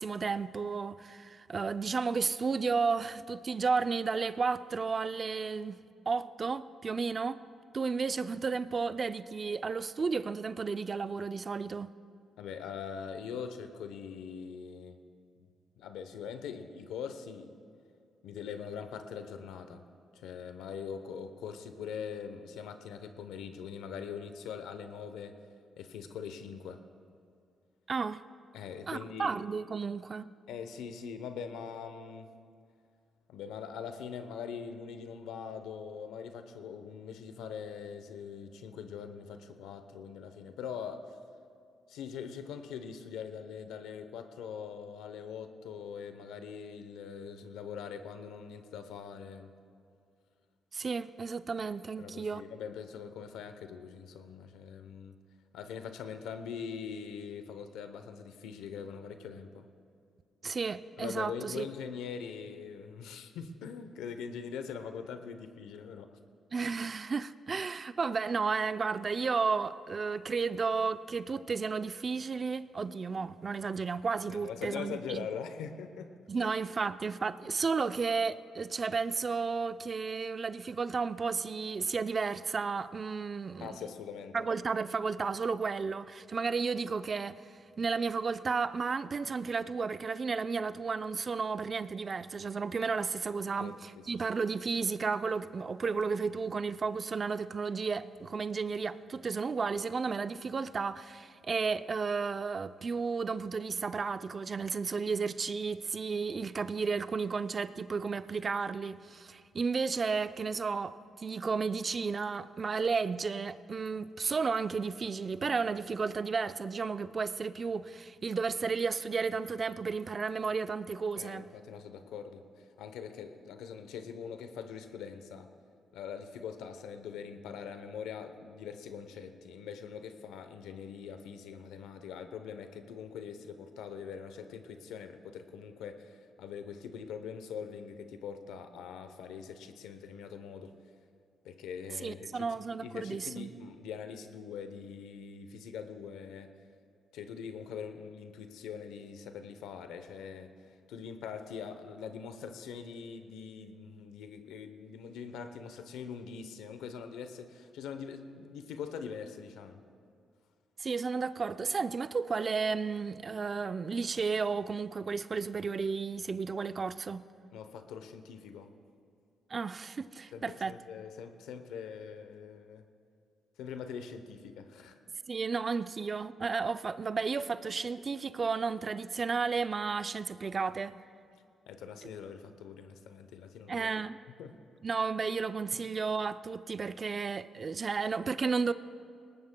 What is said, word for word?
tempo. Eh, diciamo che studio tutti i giorni dalle quattro alle otto più o meno. Tu invece quanto tempo dedichi allo studio e quanto tempo dedichi al lavoro di solito? Vabbè, eh, io cerco di... Vabbè, sicuramente i, i corsi mi televano gran parte della giornata, cioè magari ho, ho corsi pure sia mattina che pomeriggio, quindi magari io inizio al- alle nove e finisco alle cinque. Ah, Eh, ah, tardi quindi... comunque. Eh sì, sì, vabbè, ma... mm, Vabbè, ma alla fine magari il lunedì non vado, magari faccio, invece di fare cinque giorni ne faccio quattro, quindi alla fine. Però sì, cer- cerco anch'io di studiare dalle, dalle quattro alle otto e magari il- lavorare quando non ho niente da fare. Sì, esattamente, Però così, anch'io. vabbè, penso che come fai anche tu, cioè, insomma. Cioè, mh, alla fine facciamo entrambi facoltà abbastanza difficili che avevano parecchio tempo. Sì, Però vabbè, esatto, voi, voi sì. ingegneri, credo che ingegneria sia la facoltà più difficile, però. Vabbè, no, eh, guarda, io eh, credo che tutte siano difficili. Oddio, mo, non esageriamo, quasi Eh, non tutte sembrare sono difficili. esagerare, dai. No, infatti, infatti, solo che cioè, penso che la difficoltà un po' si- sia diversa, Ah, sì, mh, assolutamente. facoltà per facoltà, solo quello. Cioè, magari io dico che nella mia facoltà, ma an- penso anche la tua, perché alla fine la mia e la tua non sono per niente diverse, cioè sono più o meno la stessa cosa. Sì, sì, Ti sì, parlo sì. di fisica, quello che- oppure quello che fai tu con il focus su nanotecnologie, come ingegneria, tutte sono uguali. Secondo me la difficoltà è eh, più da un punto di vista pratico, cioè nel senso gli esercizi, il capire alcuni concetti, poi come applicarli. Invece, che ne so, ti dico medicina, ma legge, mh, sono anche difficili, però è una difficoltà diversa. Diciamo che può essere più il dover stare lì a studiare tanto tempo per imparare a memoria tante Eh, cose. infatti non sono d'accordo. Anche perché, anche se non c'è tipo uno che fa giurisprudenza, la, la difficoltà sta nel dover imparare a memoria diversi concetti. Invece uno che fa ingegneria, fisica, matematica, il problema è che tu comunque devi essere portato, devi avere una certa intuizione per poter comunque avere quel tipo di problem solving che ti porta a fare esercizi in un determinato modo. Perché Sì, sono, sono esercizi, esercizi d'accordissimo. di, di analisi due, di fisica due, cioè tu devi comunque avere un- l'intuizione di saperli fare, cioè tu devi impararti a, la dimostrazione di, di, di- di- devi impararti dimostrazioni lunghissime, comunque sono diverse, ci sono dive- difficoltà diverse, diciamo. Sì, sono d'accordo. Senti, ma tu quale mh, eh, liceo o comunque quali scuole superiori hai seguito, quale corso? Non ho fatto lo scientifico, Ah, sempre, perfetto. sempre, sem- sempre, sempre materia scientifica. Sì, no, anch'io. Eh, ho fa- vabbè, io ho fatto scientifico non tradizionale, ma scienze applicate. Eh, tornassi indietro l'avrei fatto pure, onestamente, il latino non lo so. Eh, no, vabbè, io lo consiglio a tutti perché, eh, cioè, no, perché non dovete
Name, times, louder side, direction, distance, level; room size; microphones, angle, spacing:
voice 1, 0.0-5.8 6.1-7.4 7.7-11.9 27.9-28.2 28.9-30.3 50.7-52.4 60.4-61.7 66.5-75.3 76.3-83.8 84.3-87.4 87.8-121.5 142.0-143.5 160.8-167.2 169.5-170.7 175.3-181.0 183.7-184.2 184.8-188.7, right 5 dB, 45° right, 0.4 m, -33 dB
voice 2, 12.4-15.0 15.4-15.5 15.8-17.5 18.2-19.8 20.1-25.3 25.8-26.8 28.5-29.3 30.5-32.3 33.3-41.2 41.9-49.5 52.0-55.2 55.5-59.6 61.0-66.1 74.3-76.1 76.4-76.5 83.6-84.5 93.6-93.7 121.2-125.5 125.9-140.7 141.4-146.5 147.1-150.5 150.9-159.8 167.5-168.7 170.3-172.8 173.6-175.0 181.7-184.0 184.4-184.5 185.7-185.9, left 7 dB, 85° left, 0.8 m, -43 dB
19.5 x 18.5 x 2.2 m
supercardioid pair, 65°, 0 cm